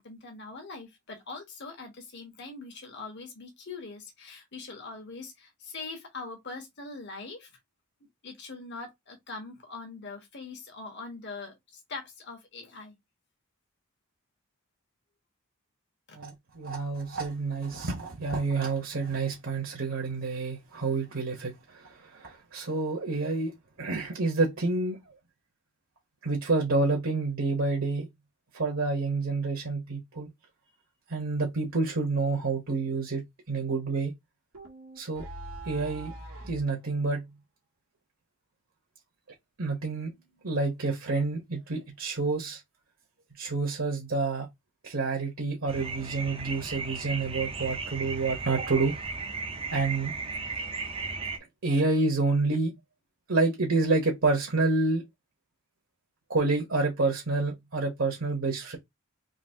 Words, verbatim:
in our life, but also at the same time we should always be curious. We should always save our personal life. It should not uh, come on the face or on the steps of AI. Uh, you have said nice. Yeah, you have said nice points regarding the A I, how it will affect. So A I is the thing which was developing day by day for the young generation people, and the people should know how to use it in a good way. So A I is nothing but nothing like a friend. It wi- it shows it shows us the clarity or a vision. It gives a vision about what to do, what not to do, and A I is only like it is like a personal colleague or a personal or a personal best friend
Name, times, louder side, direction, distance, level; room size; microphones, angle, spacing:
voice 1, 0.0-7.5 8.0-12.9 16.1-16.2, left 3 dB, 55° left, 1.4 m, -42 dB
voice 2, 16.1-23.5 23.8-25.0 26.2-28.1 28.5-30.3 31.1-33.2 33.5-34.1 35.0-35.3 35.7-36.1 36.5-37.3 39.6-40.1 40.4-42.6 43.4-44.5 44.8-49.0 49.7-50.1 51.6-52.7 53.3-55.0 56.3-58.8, right 3 dB, 65° right, 1.2 m, -28 dB
sound 1, 34.5-36.7, right 2 dB, 85° right, 1.5 m, -42 dB
sound 2, 45.7-51.4, right 4 dB, 25° right, 0.6 m, -35 dB
3.8 x 2.9 x 2.8 m
head